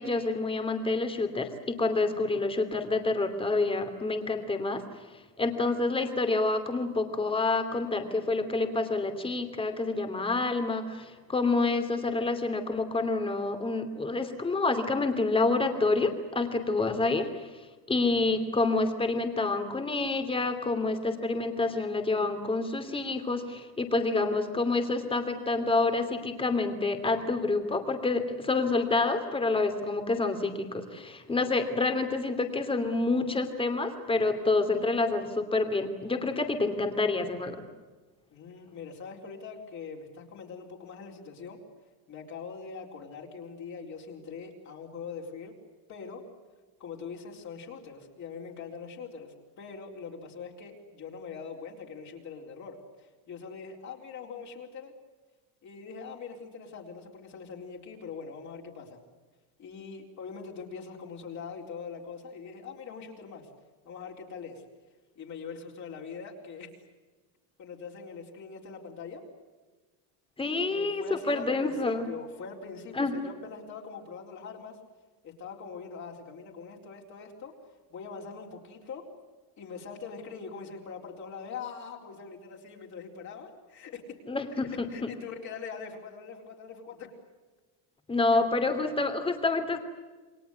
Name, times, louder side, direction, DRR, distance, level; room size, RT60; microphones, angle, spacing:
voice 1, 0.0-4.8 5.4-17.5 17.9-37.6 70.4-72.1 73.0-73.3 84.3-84.9 88.1-89.8, left 3 dB, 10° left, 7 dB, 2.8 m, -28 dB
voice 2, 2.1-2.4 17.0-17.1 38.3-41.6 42.1-45.5 45.9-46.3 46.8-55.0 55.6-59.0 59.6-63.5 63.8-64.6 65.2-66.7 67.6-69.2 70.7-74.8 75.2-77.5 77.9-79.1 79.6-84.2 84.5-87.1, left 5 dB, 35° left, -1 dB, 4.2 m, -42 dB
29.0 x 23.5 x 8.1 m, 1.3 s
cardioid pair, 170°, 49 cm